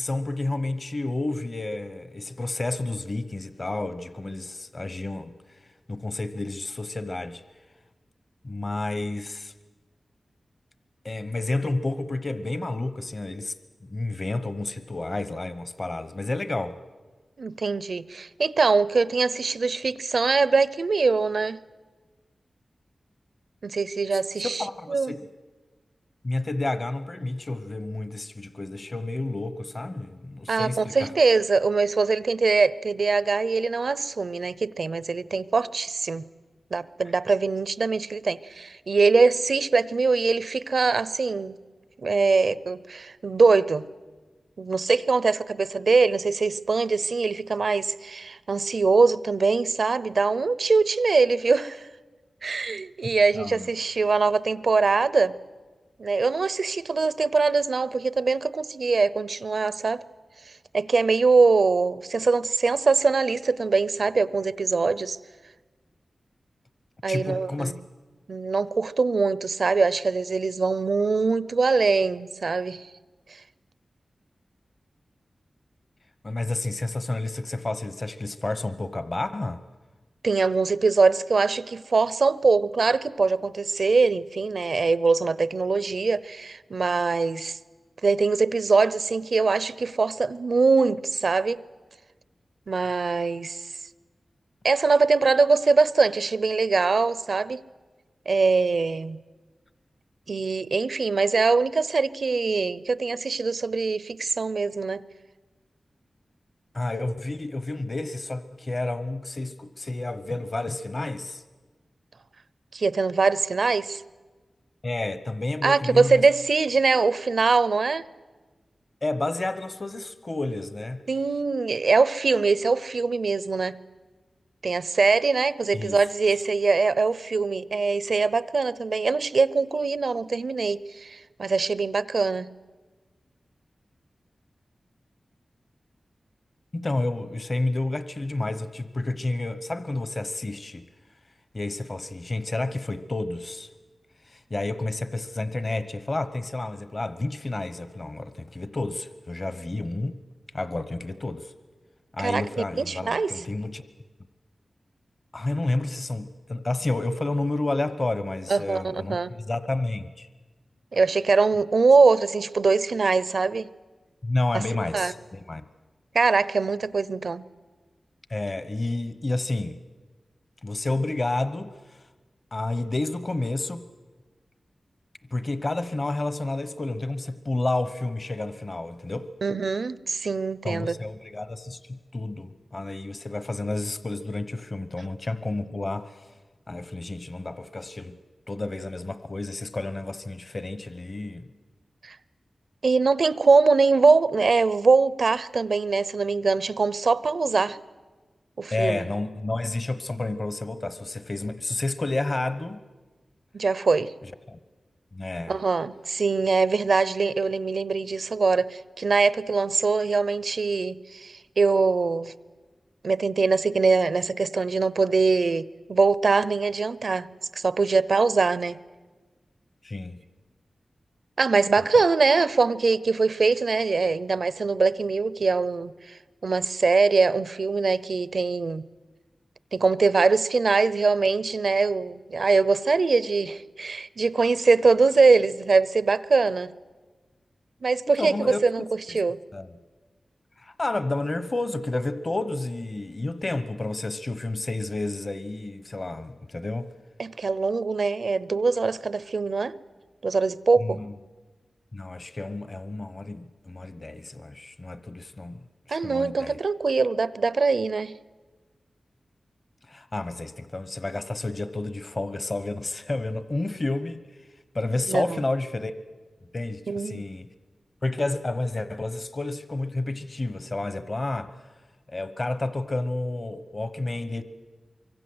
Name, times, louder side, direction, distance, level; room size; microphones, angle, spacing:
voice 1, 0.0-5.6 5.9-7.4 8.4-9.5 11.0-13.5 13.8-16.8 24.4-25.3 26.2-31.1 53.0-53.7 67.1-67.7 76.2-79.6 106.7-111.4 114.8-116.2 119.0-121.0 125.7-126.0 136.7-140.9 141.5-143.7 144.2-150.2 150.5-151.5 152.1-153.8 155.3-160.3 164.2-165.6 168.3-169.8 170.6-172.1 172.5-173.9 175.3-179.3 180.6-186.3 186.7-188.2 188.5-191.5 198.7-202.8 204.5-204.6 205.1-205.6 219.8-220.2 221.9-222.0 238.2-238.6 239.1-239.2 239.5-239.7 240.6-246.9 250.8-251.1 251.9-256.6 259.9-264.5 264.7-265.9 266.5-267.5 268.0-271.6 272.1-274.4, left 2 dB, 45° left, 1.0 m, -30 dB
voice 2, 17.4-21.6 23.6-24.6 24.9-25.1 30.5-36.3 36.7-41.6 42.0-43.8 44.6-51.9 52.4-55.4 56.0-60.0 60.7-65.2 67.0-67.8 68.3-72.9 73.3-73.4 80.2-87.6 88.0-91.6 92.7-93.7 94.6-97.6 98.3-99.2 100.3-105.0 112.7-114.0 115.6-118.1 121.1-123.8 124.6-132.5 152.2-152.4 152.8-153.3 158.5-159.3 160.9-163.7 164.5-164.6 164.9-165.1 166.1-167.4 179.4-181.0 192.0-192.2 192.8-197.8 198.6-199.1 203.5-204.1 205.5-212.3 213.0-217.3 217.5-218.8 221.4-228.8 229.7-236.7 237.8-238.8 239.1-239.4 247.2-249.7 250.2-251.0 255.9-258.2 265.1-265.4 266.9-267.2, right 4 dB, 75° right, 0.7 m, -22 dB
24.5 x 24.0 x 7.9 m
wide cardioid pair, 65°, 0 cm